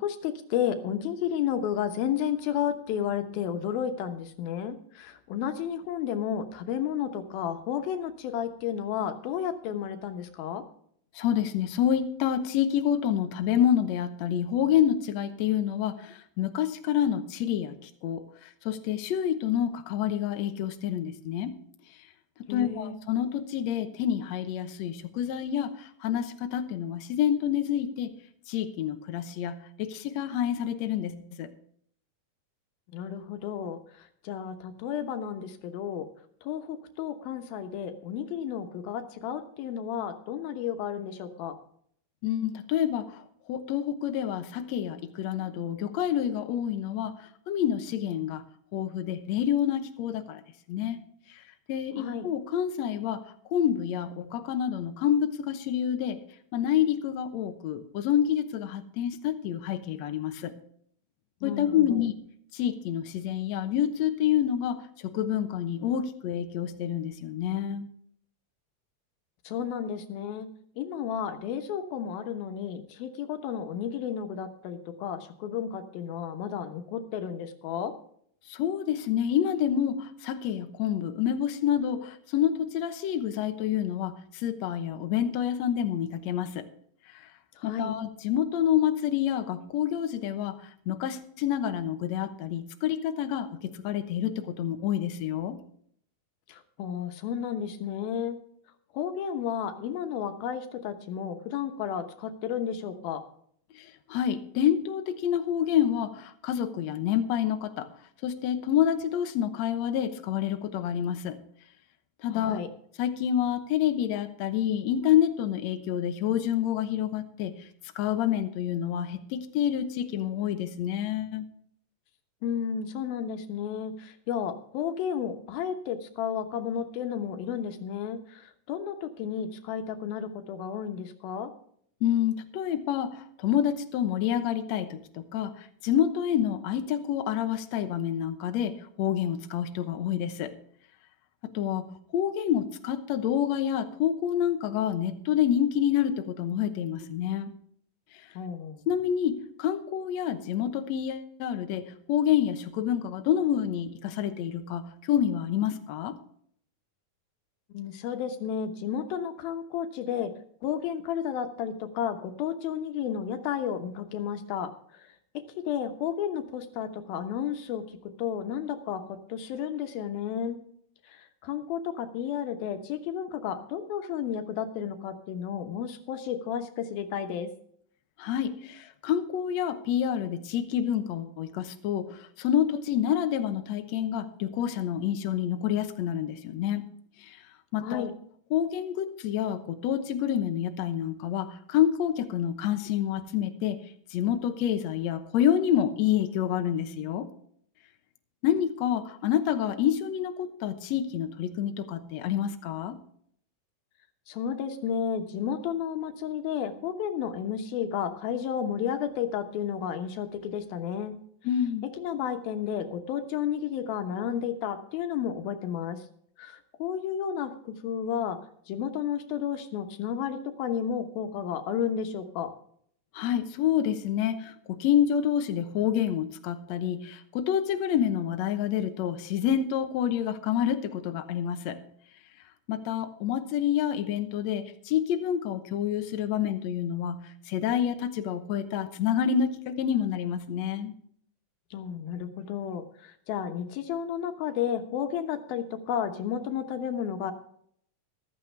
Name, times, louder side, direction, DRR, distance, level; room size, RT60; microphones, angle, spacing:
voice 1, 0.0-10.6 22.5-22.9 32.9-36.1 36.4-41.6 52.0-52.3 61.4-62.0 69.4-70.5 70.8-77.9 87.6-87.9 96.5-98.4 98.9-103.2 112.3-112.7 122.4-131.5 148.4-148.9 157.7-160.3 160.6-165.1 165.5-167.8 168.2-170.6 171.1-177.5 187.8-188.1 204.3-211.1 212.0-216.0 216.4-218.4 218.7-222.5 241.7-247.3, left 8 dB, 85° left, 7 dB, 3.0 m, -32 dB
voice 2, 11.2-21.5 22.5-28.1 28.5-31.5 42.2-47.1 47.5-48.4 48.7-50.4 50.7-51.0 51.7-53.2 53.5-56.2 56.5-60.5 61.4-62.1 62.5-67.9 78.5-86.7 87.2-87.3 87.6-90.6 90.9-95.6 103.8-107.9 108.2-111.4 112.2-112.6 113.0-117.6 118.0-121.5 132.0-140.5 141.4-147.5 148.9-156.1 178.2-186.9 187.2-187.4 187.7-188.1 188.5-193.8 194.1-197.3 198.4-203.0 211.4-211.8 223.1-231.8 232.7-240.9, left 10 dB, 65° left, 7 dB, 1.8 m, -28 dB
14.5 x 13.0 x 3.3 m, 0.64 s
omnidirectional pair, 4.1 m